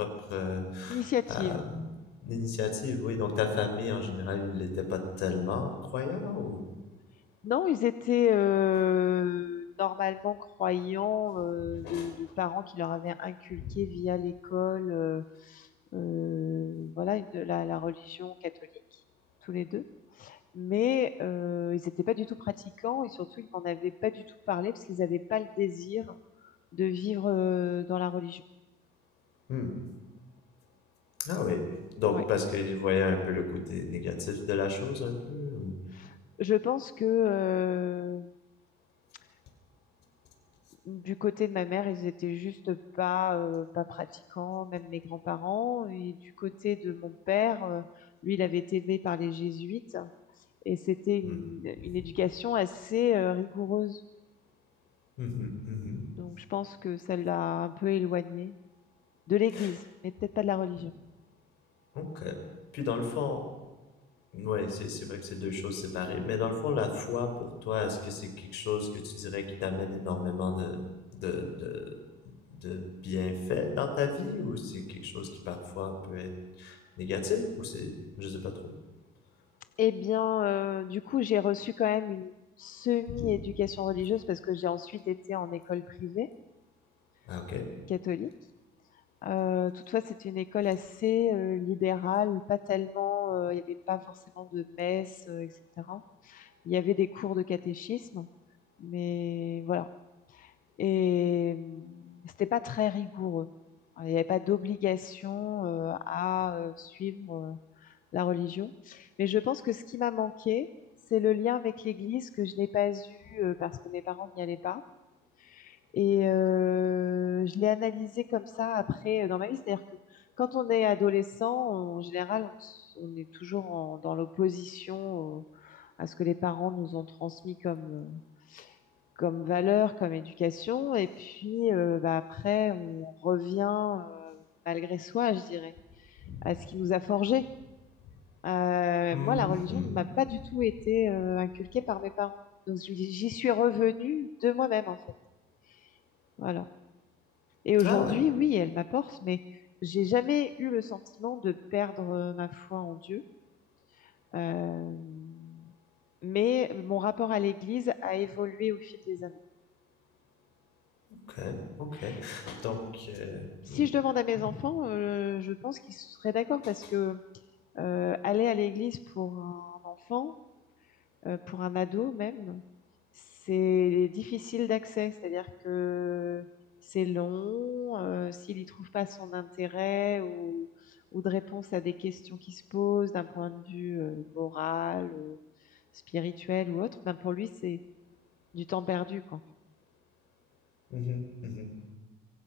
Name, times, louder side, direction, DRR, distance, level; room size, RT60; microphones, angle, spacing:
voice 1, 0.0-1.0 1.3-1.8 2.2-6.6 11.7-12.1 13.6-13.8 29.5-29.7 31.2-31.6 32.0-35.7 51.2-51.4 55.2-56.0 59.5-59.7 61.9-62.4 62.7-63.4 64.3-70.8 71.1-71.9 72.6-76.3 76.6-78.7 83.1-83.3 87.2-87.7 136.2-136.5 139.1-140.0 147.8-148.2 161.3-163.8 164.3-164.5 190.9-191.7, left 5 dB, 85° left, 6 dB, 5.0 m, -33 dB
voice 2, 0.9-1.6 7.4-18.5 18.9-19.0 19.4-19.8 20.1-26.2 26.4-28.4 32.1-32.2 35.9-38.3 40.9-50.1 50.7-54.0 56.0-58.6 59.3-60.9 79.8-82.3 82.6-86.3 87.9-88.3 89.2-98.3 98.8-99.9 100.3-100.5 100.8-103.5 104.0-110.7 111.1-114.8 115.4-119.8 120.1-128.2 128.5-128.8 129.2-137.5 138.4-142.4 142.7-145.0 145.7-145.9 146.4-146.6 147.6-153.2 154.0-155.7 156.2-159.3 161.9-162.2 163.6-167.2 167.7-170.3 171.2-172.6 173.1-176.5 176.8-185.4 185.6-185.8 186.1-187.8 188.5-189.4, left 10 dB, 55° left, 14 dB, 0.8 m, -31 dB
25.0 x 23.5 x 5.9 m, 1.1 s
cardioid pair, 110°, 17 cm